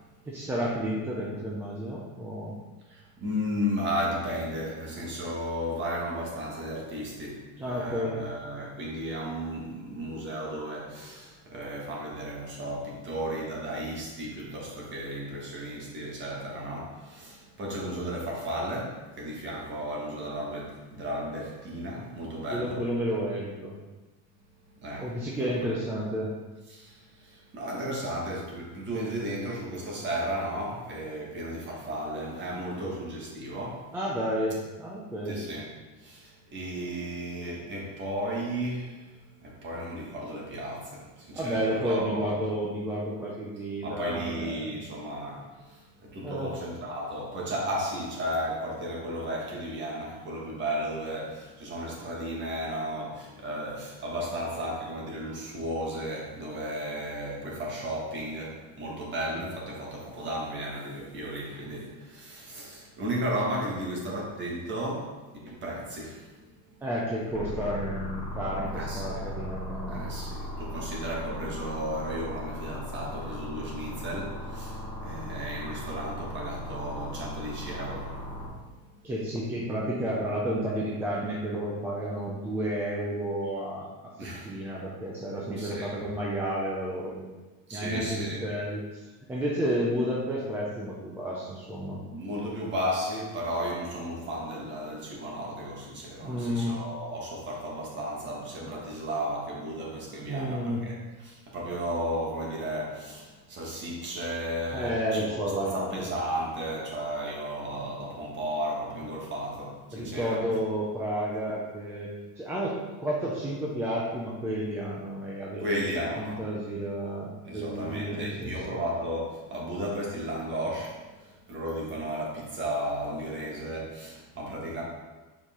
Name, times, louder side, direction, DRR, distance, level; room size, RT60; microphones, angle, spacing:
voice 1, 0.3-2.6 7.6-8.2 22.5-23.7 25.0-26.3 33.9-35.4 41.3-44.8 46.2-46.6 66.8-70.1 79.0-87.3 87.7-88.8 89.3-92.0 96.2-96.8 100.3-100.8 104.7-105.9 109.9-112.1 112.4-115.7 116.2-118.8, equal, 5° right, -5 dB, 0.3 m, -31 dB
voice 2, 2.9-22.8 24.8-25.1 25.6-25.7 26.7-33.9 35.3-35.7 36.0-39.1 39.4-42.3 43.8-66.4 68.7-69.3 69.9-78.3 84.2-84.5 85.6-86.0 87.7-88.4 91.8-101.0 101.2-110.4 115.6-116.4 117.4-124.8, equal, 25° right, -2 dB, 1.5 m, -34 dB
sound 1, 67.3-78.5, left 1 dB, 15° left, 1.6 m, -37 dB
6.6 x 4.9 x 3.6 m, 1.2 s
supercardioid pair, 155°, 42 cm